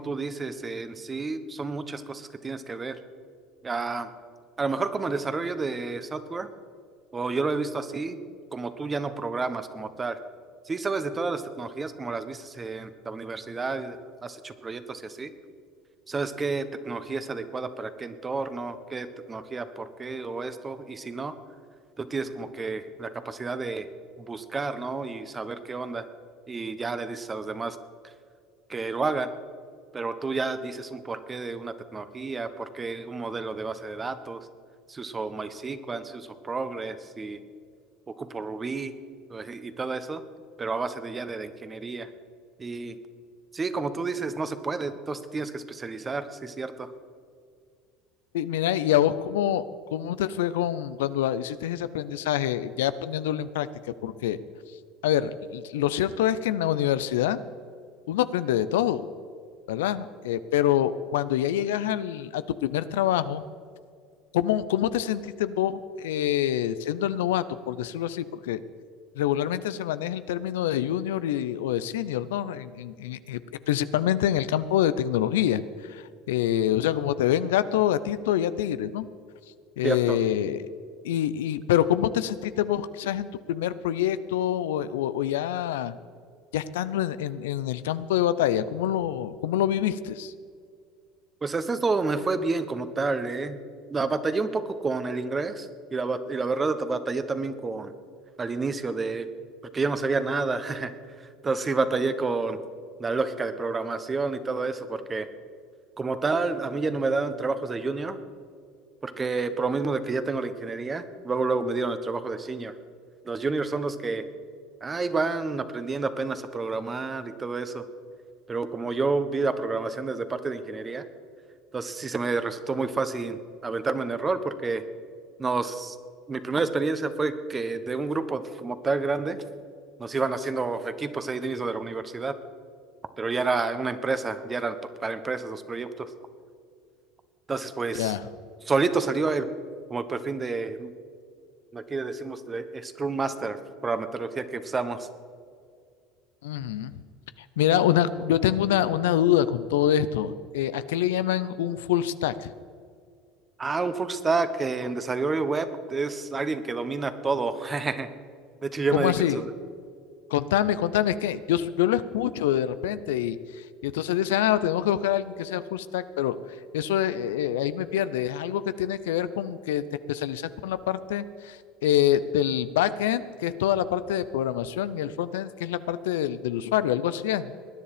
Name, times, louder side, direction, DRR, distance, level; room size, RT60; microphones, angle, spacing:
voice 1, 0.0-3.0 3.6-4.1 4.6-6.5 7.1-8.2 8.5-10.2 10.6-15.3 16.1-21.3 22.0-23.9 24.3-26.0 26.5-27.8 28.7-29.3 29.9-34.5 34.9-37.4 38.1-38.9 39.3-40.2 40.6-42.1 42.6-42.9 43.5-46.9 79.8-80.2 91.4-93.6 93.9-97.9 98.4-99.3 99.7-100.9 101.4-102.6 103.0-105.3 106.0-108.2 109.0-112.7 113.2-114.2 114.8-117.8 118.5-121.0 121.7-124.8 125.4-126.0 126.3-129.4 130.0-132.4 133.2-136.1 137.5-138.1 138.6-139.5 139.9-140.9 141.7-143.6 143.8-145.1 153.6-158.1 158.6-159.5, right 3 dB, 25° right, 11 dB, 1.3 m, -29 dB
voice 2, 48.3-49.6 49.9-53.7 54.0-54.4 55.0-57.4 58.1-59.1 59.7-63.4 64.3-68.6 69.2-73.4 73.7-79.1 79.8-80.7 81.0-85.9 86.5-90.3 137.9-138.2 146.4-146.9 147.6-152.5 158.9-159.4 160.3-166.4 166.7-177.5, left 11 dB, 85° left, 14 dB, 0.5 m, -26 dB
20.5 x 10.0 x 5.0 m, 2.2 s
hypercardioid pair, 80°, 0 cm